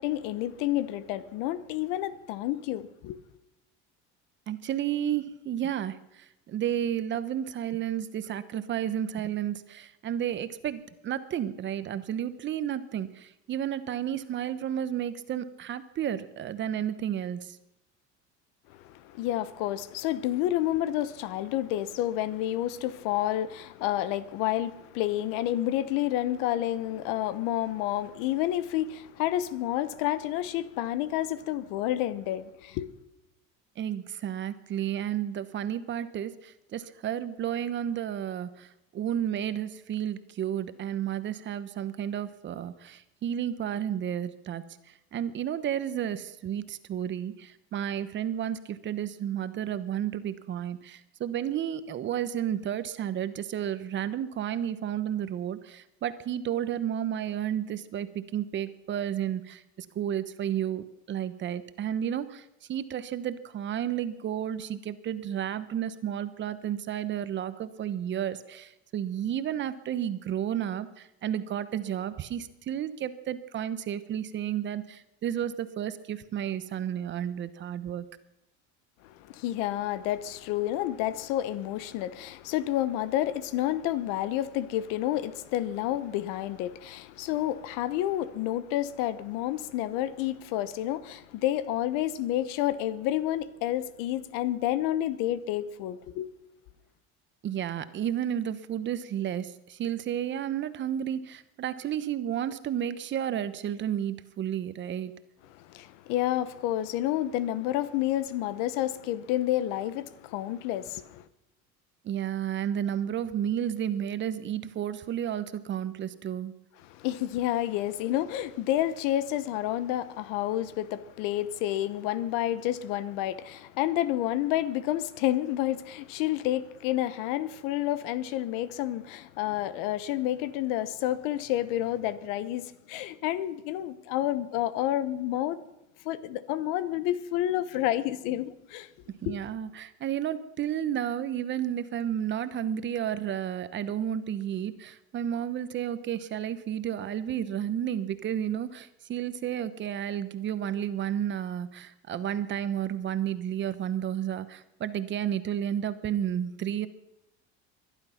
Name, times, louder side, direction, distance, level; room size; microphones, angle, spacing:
voice 1, 0.0-3.2 18.7-32.9 79.0-96.3 105.6-111.2 116.8-135.6 136.0-138.9 139.3-139.4, left 13 dB, 75° left, 1.1 m, -29 dB
voice 2, 4.5-17.6 33.8-78.1 97.4-105.1 112.0-116.5 139.2-156.9, right 10 dB, 35° right, 1.0 m, -32 dB
21.5 x 11.5 x 5.8 m
cardioid pair, 140°, 32 cm